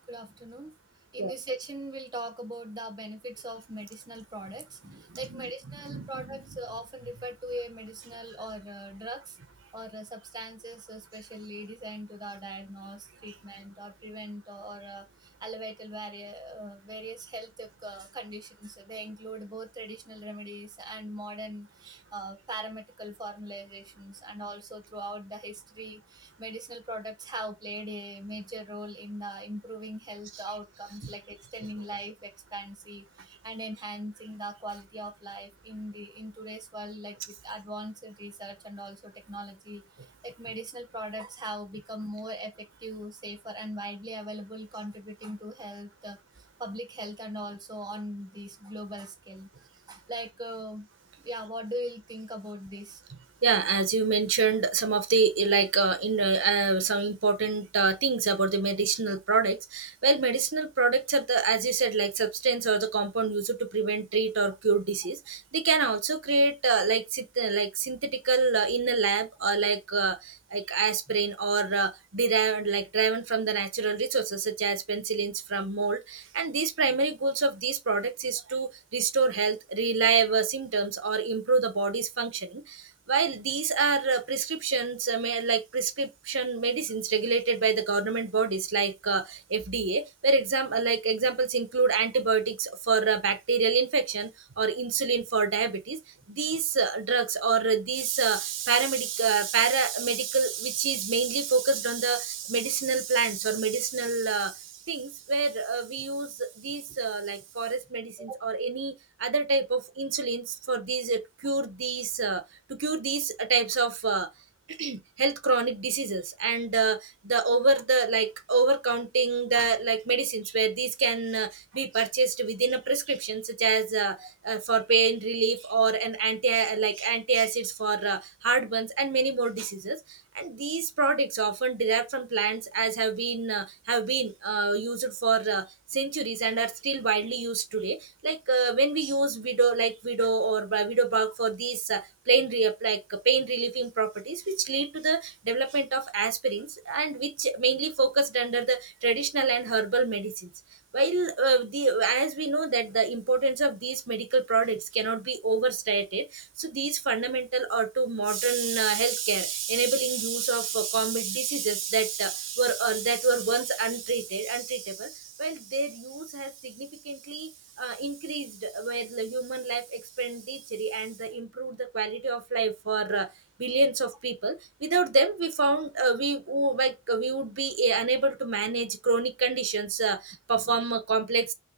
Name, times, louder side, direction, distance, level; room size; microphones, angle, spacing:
voice 1, 0.1-0.7 1.1-9.4 9.7-37.2 37.4-46.2 46.6-49.5 49.9-50.9 51.2-53.0 108.2-108.4 124.2-124.3, right 1 dB, 20° right, 0.9 m, -40 dB
voice 2, 53.4-94.3 94.6-96.0 96.3-108.9 109.2-112.4 112.7-114.3 114.7-150.5 150.9-167.5 167.8-173.3 173.6-174.5 174.8-181.5, right 4 dB, 70° right, 1.1 m, -26 dB
5.8 x 3.3 x 4.9 m
head